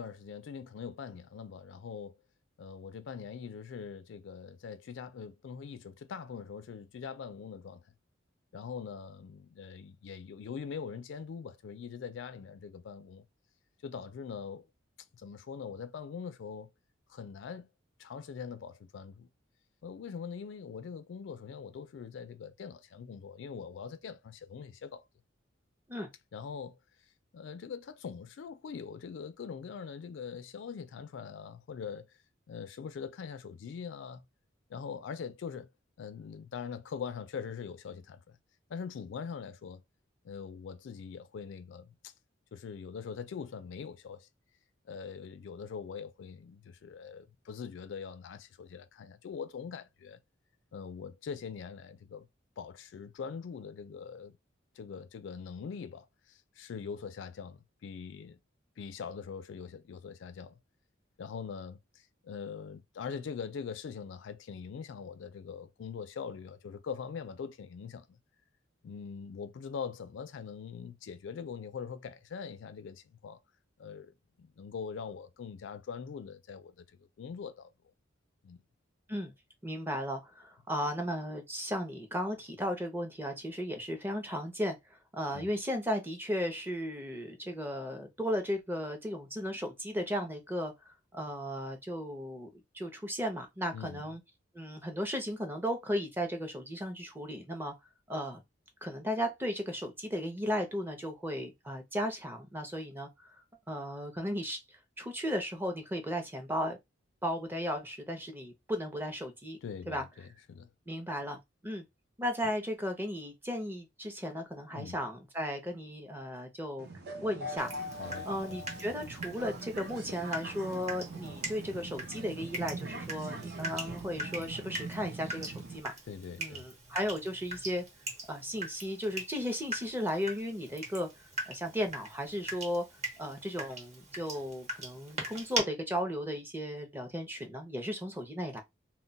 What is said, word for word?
段时间，最近可能有半年了吧。然后，呃，我这半年一直是这个在居家，呃，不能说一直，就大部分时候是居家办公的状态。然后呢，呃，也由由于没有人监督吧，就是一直在家里面这个办公，就导致呢，怎么说呢？我在办公的时候很难长时间的保持专注。呃，为什么呢？因为我这个工作，首先我都是在这个电脑前工作，因为我我要在电脑上写东西、写稿子。嗯。然后。呃，这个它总是会有这个各种各样的这个消息弹出来啊，或者呃时不时的看一下手机啊，然后而且就是嗯、呃，当然了，客观上确实是有消息弹出来，但是主观上来说，呃，我自己也会那个，就是有的时候它就算没有消息，呃，有的时候我也会就是不自觉的要拿起手机来看一下，就我总感觉，呃，我这些年来这个保持专注的这个这个这个能力吧。是有所下降的，比比小的时候是有有所下降的。然后呢，呃，而且这个这个事情呢，还挺影响我的这个工作效率啊，就是各方面吧都挺影响的。嗯，我不知道怎么才能解决这个问题，或者说改善一下这个情况，呃，能够让我更加专注的在我的这个工作当中。嗯嗯，明白了。啊，那么像你刚刚提到这个问题啊，其实也是非常常见。呃，因为现在的确是这个多了这个这种智能手机的这样的一个呃，就就出现嘛，那可能嗯很多事情可能都可以在这个手机上去处理，那么呃可能大家对这个手机的一个依赖度呢就会呃加强，那所以呢呃可能你是出去的时候你可以不带钱包包不带钥匙，但是你不能不带手机，对对吧？对，是的，明白了，嗯。那在这个给你建议之前呢，可能还想再跟你呃就问一下，呃，你觉得除了这个目前来说，你对这个手机的一个依赖，就是说你刚刚会说时不时看一下这个手机嘛？对对。嗯，还有就是一些呃信息，就是这些信息是来源于你的一个呃像电脑，还是说呃这种就可能工作的一个交流的一些聊天群呢，也是从手机那里来？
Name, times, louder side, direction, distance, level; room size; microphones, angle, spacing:
voice 1, 0.0-2.1 2.6-7.8 8.5-13.2 13.8-14.7 15.1-16.7 17.1-17.7 18.0-19.3 19.8-25.0 26.3-26.8 27.3-32.1 32.5-34.2 34.7-35.7 36.0-38.4 38.7-39.8 40.2-42.1 42.5-44.3 44.9-50.2 50.7-52.3 52.6-54.3 54.8-58.4 58.8-60.6 61.2-68.1 68.8-73.4 73.8-74.1 74.4-77.7 78.4-78.6 85.3-85.5 93.7-94.0 109.6-110.7 114.7-115.0 118.0-118.6 126.1-126.7, left 6 dB, 65° left, 0.3 m, -42 dB
voice 2, 79.6-84.8 85.1-90.7 91.1-92.5 92.7-94.2 94.5-97.7 98.1-98.4 98.8-103.3 103.7-104.6 105.0-106.8 107.2-109.6 109.9-110.0 110.9-111.8 112.2-116.9 117.2-117.7 118.3-125.9 126.4-127.8 128.3-131.1 131.5-132.8 133.2-138.6, equal, 10° right, 0.5 m, -35 dB
sound 1, 116.8-125.8, right 2 dB, 55° right, 0.6 m, -42 dB
Water tap faucet / Drip, 117.6-135.6, right 1 dB, 35° right, 1.0 m, -42 dB
2.2 x 2.1 x 3.8 m
head